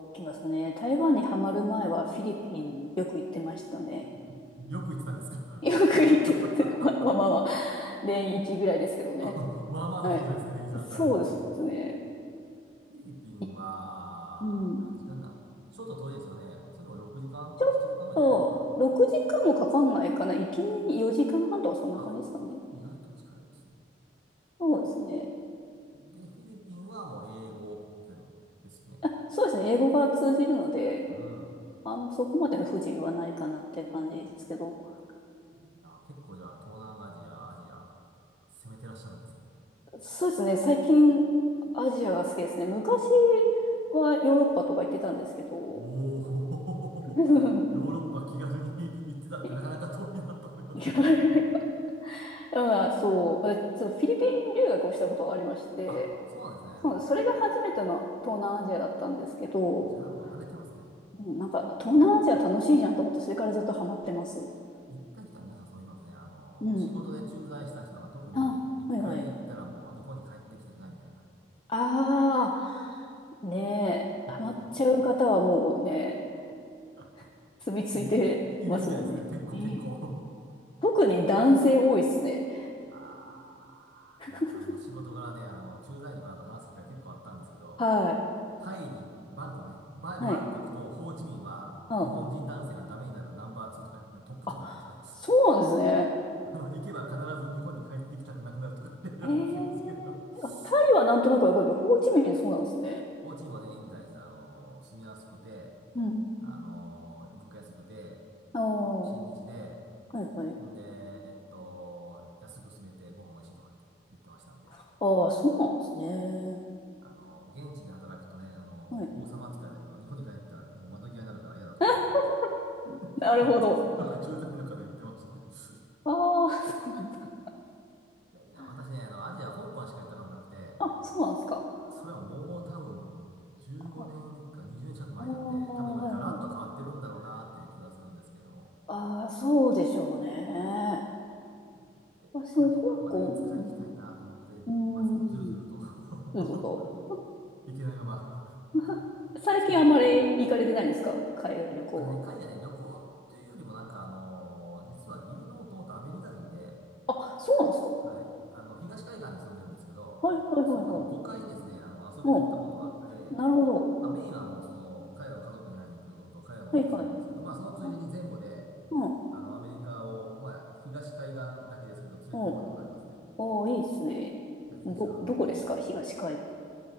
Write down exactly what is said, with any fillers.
きますね。台湾にハマる前はフィリピンよく行ってましたね。よく行ってたんですか？よく行ってた。まあまあまあ年一ぐらいですけどね。まあまあはい。そうですそうですね。フィリピンは、うん、なんだちょっと遠いですよね。それもろくじかん。ちょっとろくじかんもかかんないかな。行きによじかんはんとかそんな感じですかね。意外と近いです。そうですね。でフィリピンはもう英語ですね。あ、そうですね。英語が通じるので、うん、あのそこまでの不自由はないかなって感じですけど。結構じゃあ東南アジア、アジア攻めてらっしゃるんですね。そうですね。最近アジアが好きですね。昔はヨーロッパとか行ってたんですけど。ヨーロッパ気軽に行ってたってなかなか遠いなと思います。だからそう、フィリピン留学をしたことがありまして、そうなんですね。それが初めての東南アジアだったんですけど、なんか東南アジア楽しいじゃんと思って、それからずっとハマってます。行った人は皆さんそう言いますね。あの、うん、仕事で駐在した人が特に一回行ったらもうどこに帰ってきてないみたいな。ああ、ねえ、ハマっちゃう方はもうね、住み着いてますよね。特に男性多いですね。仕事柄ね、あの駐在員の話が結構あったんですけど、はい、タイにバンコク、バンコクとホーチミンは日本人男性がダメになるナンバーツーとかトップとか。あ、そうなんですね。行けば必ず日本に帰ってきたくなくなるとかってなんですけど。タイはなんとなくわかるけど、ホーチミンってそうなんですね。ホーチミンはね、引退したあの住みやすくて、うん、あの新日で、はいはい、で、えっと、安く住めて僕も一緒とか言ってましたね。ああ、そうなんですね。あの現地で働くとね、あの、はい、王様扱いだけど、日本に帰ったらもう窓際になるから嫌だと。なるほど。駐在の方言ってましたね。ああ、そうなんだ。私ね、あのアジア香港しか行ったことなくて。あ、そうなんですか。それはもう多分じゅうごねんかにじゅうねん近く前なんで、多分今ガラッと変わってるんだろうな。ああ、そうでしょうね。私も香港、うん、ずるずると。いけないまま。最近あんまり行かれてないんですか、海外旅行は。海外旅行っていうよりも、なんかあの、実は妹とアメリカ人で。あ、そうなんですか。はい、あの東海岸に住んでるんですけど。はいはいはいはい。ごかいですね、あの遊びに行ったことがあって。なるほど。まあ、メインはその彼らの家族に会いに行くのと、彼らの家族なんですけど、まあそのついでに前後で。うん、あのアメリカを、まあ、東海岸だけですけど、ついてることがありますね。ああ、いいですね。ど、どこですか、東海岸。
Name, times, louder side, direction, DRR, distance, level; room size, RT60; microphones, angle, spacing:
voice 1, 0.1-4.0 5.6-6.2 6.8-9.3 10.0-10.2 10.9-11.3 11.6-12.0 14.4-14.8 17.6-17.7 18.2-18.5 18.7-22.6 24.6-25.3 29.0-31.0 31.8-34.7 40.0-41.2 41.7-43.4 43.9-45.8 47.2-47.6 50.7-51.6 52.0-56.1 56.8-59.9 61.2-64.5 66.6-66.9 68.3-68.5 68.9-69.2 71.7-73.0 73.4-76.1 77.7-78.3 78.7-79.2 79.5-79.9 80.8-82.7 84.2-84.5 87.8-88.2 90.2-90.4 91.9-92.1 94.6-94.8 95.1-96.1 99.2-103.0 105.9-106.2 108.5-109.1 110.1-110.5 115.0-116.6 118.9-119.1 121.8-122.2 123.2-123.8 126.1-127.1 128.6-128.7 130.8-131.6 134.0-134.1 135.2-136.3 138.9-141.0 142.3-143.8 144.7-145.6 146.3-146.8 147.1-147.2 148.7-149.0 149.4-152.2 157.1-157.8 160.2-161.0 162.2-162.4 163.3-163.9 166.7-167.1 167.8-167.9 168.9-169.2 172.3-172.5 173.4-174.3 174.8-176.4, left 1 dB, 30° left, 1 dB, 0.6 m, -26 dB
voice 2, 4.0-5.6 5.9-7.3 9.2-11.2 12.9-15.4 15.7-18.6 22.0-22.1 22.7-23.6 25.9-28.3 28.6-29.0 31.1-31.5 35.6-37.9 38.6-39.4 45.7-47.2 47.7-51.2 55.9-56.9 59.9-60.9 64.9-71.1 74.3-74.7 77.0-77.1 77.9-78.2 78.5-80.3 82.9-87.8 88.6-91.7 92.0-95.2 96.5-100.7 103.2-105.7 106.4-108.2 109.0-109.8 110.6-113.7 114.2-114.8 117.0-122.2 122.9-123.1 123.4-123.5 124.0-125.8 128.3-130.8 131.9-133.2 133.6-138.7 142.2-146.9 147.7-149.0 149.7-149.8 151.9-153.0 153.3-156.8 158.0-160.2 160.7-163.4 164.0-168.6 169.3-173.2 174.7-175.6, right 1 dB, 90° right, 2 dB, 1.2 m, -41 dB
11.0 x 8.8 x 6.8 m, 2.4 s
head